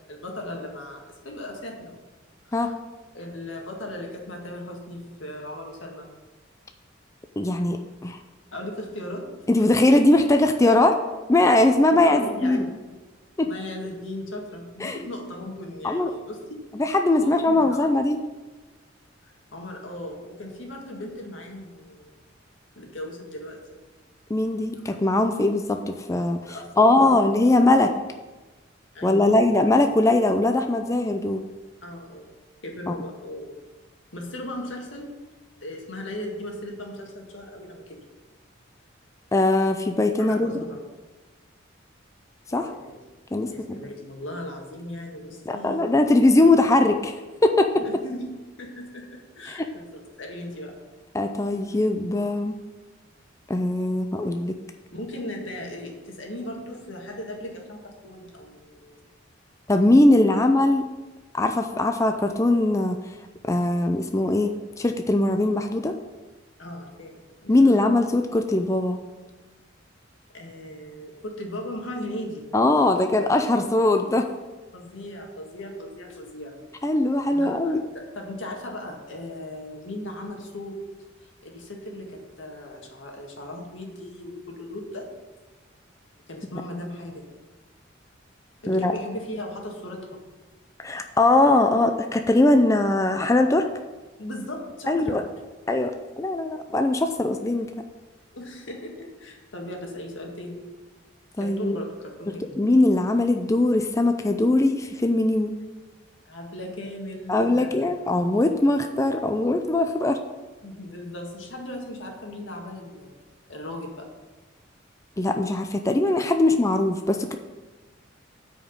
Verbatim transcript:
البطلة اللي مع اسمها بقى سهلة. ها البطلة اللي كانت مع تامر حسني في عمر وسلمى. يعني اقول لك اختيارات؟ انت متخيله دي محتاجه اختيارات؟ ما اسمها مي عز الدين. مي عز الدين شاطره. نقطه ممكن يعني. عمر بصي في حد ما اسمهاش عمر وسلمى دي؟ عمر اه وكان في برضه البنت اللي معاهم اللي اتجوزت دلوقتي. مين دي؟ كانت معاهم في ايه بالظبط؟ في اه اللي هي ملك ولا ليلى؟ ملك وليلى اولاد احمد زاهر دول. اه كبروا اه مثلوا بقى مسلسل اسمها ليلى دي، مثلت بقى مسلسل شهر قبل ما كبرت. آه في بيتنا روبي صح؟ كان اسمه كده. اسم الله العظيم يعني لا بصي لا لا، ده تلفزيون متحرك. تسألي انت بقى. آه طيب آه هقول لك. ممكن نت- تسأليني برضو في حد جاب لك افلام كرتون او طب مين اللي عمل عارفه عارفه كرتون آه اسمه ايه؟ شركة المرعبين بحدودة؟ اه عارفاه. مين اللي عمل صوت كورتي البابا؟ آه، كنت بابا محمد هنيدي. اه ده كان اشهر صوت ده. فظيع فظيع فظيع فظيع. حلو حلو لا قوي. ط- طب انت عارفه بقى آه مين اللي عمل صوت الست اللي كانت آه، شعر- شعرها طويل دي وكل اللود ده؟ كانت اسمها مدام حاجه، اللي كان لا بيحب فيها وحاطط صورتها. اه اه كانت تقريبا آه، حنان ترك. بالظبط شاطره. ايوه ايوه. لا لا لا وانا مش هخسر قصدينك لا. طب يلا اسألي سؤال تاني. كرتون طيب برضه كرتون كنت- هندي. مين اللي عملت دور السمكة دوري في فيلم نيمو؟ عبلة كامل. عاملة ايه؟ عمود مختار عمود مختار. بس مش لحد دلوقتي مش عارفة مين اللي عمل ال- الراجل بقى. لا مش عارفة تقريبا حد مش معروف بس كنت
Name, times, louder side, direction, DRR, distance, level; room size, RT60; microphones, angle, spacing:
voice 1, 0.1-2.1 2.5-2.7 3.1-6.1 8.5-9.2 11.9-13.0 13.5-16.4 17.2-17.9 19.2-22.2 22.8-23.6 24.7-25.0 26.5-27.1 28.9-29.4 31.8-32.3 32.6-33.5 34.1-35.1 35.6-38.0 40.2-40.8 42.5-43.0 43.5-46.0 47.8-50.8 54.9-59.0 60.0-60.2 66.6-67.8 70.3-72.5 74.7-76.6 77.3-80.8 81.4-85.1 86.3-87.2 88.6-90.2 94.2-95.2 98.3-100.6 101.4-102.6 106.3-108.3 110.6-113.1 113.5-114.1, left 1 dB, 75° left, 1 dB, 1.9 m, -37 dB
voice 2, 7.4-8.2 9.5-11.0 11.3-12.6 13.4-13.5 14.8-15.0 15.8-16.1 16.8-18.2 24.3-27.9 29.0-31.4 32.9-33.0 39.3-40.5 42.5-42.7 43.3-43.8 45.5-47.1 47.4-47.9 49.5-49.7 51.1-52.6 53.5-54.6 59.7-60.8 61.3-63.0 63.4-66.0 67.5-69.0 72.5-74.3 76.8-77.8 88.7-88.9 90.8-93.7 94.9-95.2 95.7-97.7 101.4-101.8 102.3-105.5 107.3-110.2 115.2-117.3, left 2 dB, 15° left, 6 dB, 0.4 m, -21 dB
9.0 x 5.0 x 7.2 m, 1.2 s
head